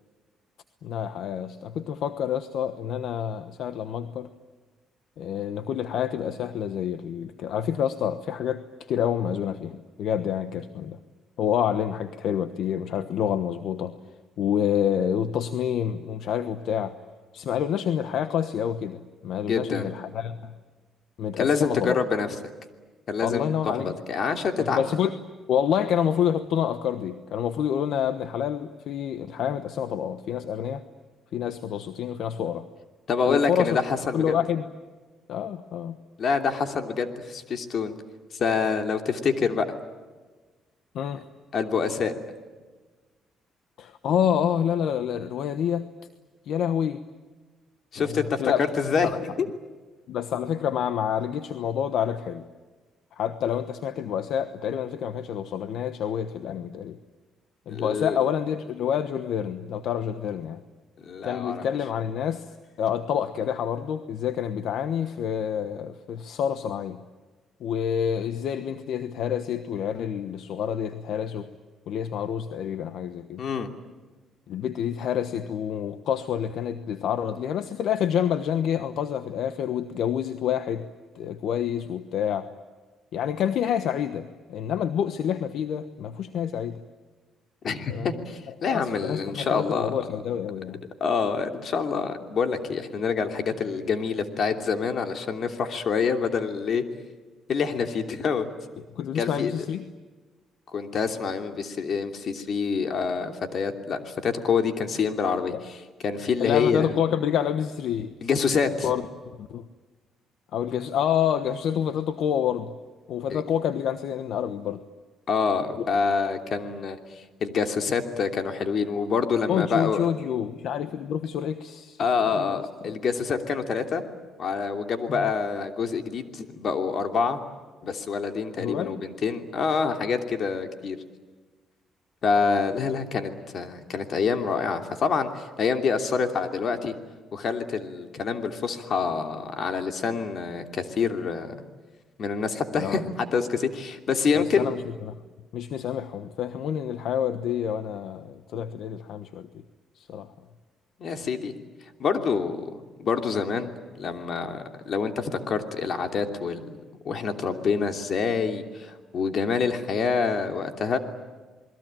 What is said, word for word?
لا الحقيقة يا اسطى، أنا كنت بفكر يا اسطى ان انا ساعة لما اكبر، آه، ان كل الحياة تبقى سهلة زي ال... على فكرة يا اسطى في حاجات كتير قوي مأذونة فيها بجد يعني الكرتون ده. هو اه علمنا حاجات حلوة كتير، مش عارف اللغة المظبوطة و... والتصميم ومش عارف وبتاع، بس ما قالولناش ان الحياة قاسية قوي كده، ما قالولناش ان جدا. الحياة كان لازم متقسمة تجرب غلط. بنفسك، كان الله لازم ينور عليك. تحبط ك- عشان بس تتعلم. كنت، والله كانوا المفروض يحطوا لنا الافكار دي، كانوا المفروض يقولوا لنا يا ابن الحلال في الحياه متقسمه طبقات، في ناس اغنياء، في ناس متوسطين، وفي ناس فقراء، طب اقول لك ان وفرص ده حصل كل بجد. واحد. اه اه. لا ده حصل بجد في سبيس تون. س- لو تفتكر بقى، مم. البؤساء. اه اه لا لا لا لا، الروايه ديت يا لهوي. شفت انت لا افتكرت بس ازاي؟ بس على فكره ما ما عالجتش الموضوع ده علاج حلو. حتى لو انت سمعت البؤساء تقريبا الفكره ما كانتش هتوصل لك، لان هي اتشوهت في الانمي تقريبا. البؤساء اولا دي روايه جول فيرن، لو تعرف جول فيرن يعني. لا كان بيتكلم معرفش. عن الناس، آه، الطبقة الكادحة برضه ازاي كانت بتعاني في في الثورة الصناعية، وازاي البنت دي اتهرست والعيال الصغيرة دي اتهرسوا، واللي هي اسمها روز تقريبا أو حاجة زي كده. امم. البنت دي اتهرست والقسوة اللي كانت بتتعرض ليها، بس في الآخر جان فالجان جه أنقذها في الآخر واتجوزت واحد كويس وبتاع. يعني كان في نهاية سعيدة، إنما البؤس اللي احنا فيه ده ما فيهوش نهاية سعيدة. لا يا عم، آسف أنا آسف إن ان أنا شاء خليت الموضوع الله. سوداوي أوي يعني. اه ان شاء الله. بقول لك ايه، احنا نرجع للحاجات الجميله بتاعت زمان علشان نفرح شويه بدل اللي اللي احنا فيه دوت. كنت كان بتسمع ام بي سي في ثلاثة؟ كنت اسمع ام بي سي ام سي ثلاثة. آه فتيات، لا مش فتيات القوه، دي كان سي ام بالعربي. كان في اللي لا فتاة هي القوة كان بيجي على ام بي سي ثلاثة الجاسوسات. برضه. او الجاسوس، اه جاسوسات وفتاة القوة برضه. وفتاة القوة كان بيجي على سي ان ان عربي برضه. اه فكان الجاسوسات كانوا حلوين، وبرضه لما بونشو بقوا. تشوجو مش عارف البروفيسور اكس. آه, اه آه آه، الجاسوسات كانوا ثلاثة، وجابوا بقى جزء جديد بقوا أربعة، بس ولدين تقريبا والله. وبنتين. اه آه، حاجات كده كتير. فلا لا، كانت كانت أيام رائعة. فطبعا الأيام دي أثرت على دلوقتي، وخلت الكلام بالفصحى على لسان كثير من الناس، حتى اه حتى ناس كتير، بس بس انا مش يمكن. مسامح، مش مسامحهم، فهموني ان الحياة وردية وانا طلعت لقيت الحياة مش وردية الصراحة. يا سيدي، برضو برضو زمان لما لو انت افتكرت العادات وال... واحنا اتربينا ازاي، وجمال الحياة وقتها،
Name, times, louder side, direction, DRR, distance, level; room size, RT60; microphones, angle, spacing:
voice 1, 0.8-4.3 5.2-11.0 11.4-14.0 14.4-17.0 17.3-20.5 21.2-22.0 23.2-23.9 24.6-30.8 31.3-32.6 33.3-33.8 34.1-34.6 35.3-36.0 40.9-41.2 43.8-45.9 46.5-47.0 48.0-48.6 49.0-49.2 50.1-52.4 53.2-57.0 57.7-60.6 61.2-62.5 62.8-67.0 67.6-71.5 71.9-73.5 74.5-80.8 81.1-82.5 83.1-86.8 87.9-88.1 88.6-90.8 99.0-99.9 105.5-105.6 106.4-108.1 108.8-109.1 109.4-109.7 110.5-112.7 113.1-114.8 119.5-122.0 122.3-122.9 125.1-125.3 128.6-129.0 142.8-143.0 144.3-145.2 145.5-149.5 150.0-150.3, left 9 dB, 75° left, 10 dB, 1.2 m, -28 dB
voice 2, 19.5-19.9 21.4-22.3 23.1-24.8 33.1-34.3 36.2-37.9 38.4-39.6 41.5-42.1 47.9-48.4 48.8-49.1 49.4-49.5 57.7-58.2 61.0-61.6 73.4-73.7 87.6-89.9 91.0-96.8 97.5-98.5 99.1-99.5 100.7-106.9 108.2-108.9 113.3-113.4 115.3-117.0 117.4-120.0 122.0-124.0 124.4-127.4 127.8-131.0 132.2-136.9 137.3-141.6 142.2-144.7 151.0-151.5 152.0-152.7 153.0-156.8 157.0-161.0, left 5 dB, 55° left, 6 dB, 2.9 m, -26 dB
29.0 x 21.5 x 9.0 m, 1.3 s
cardioid pair, 100°, 0 cm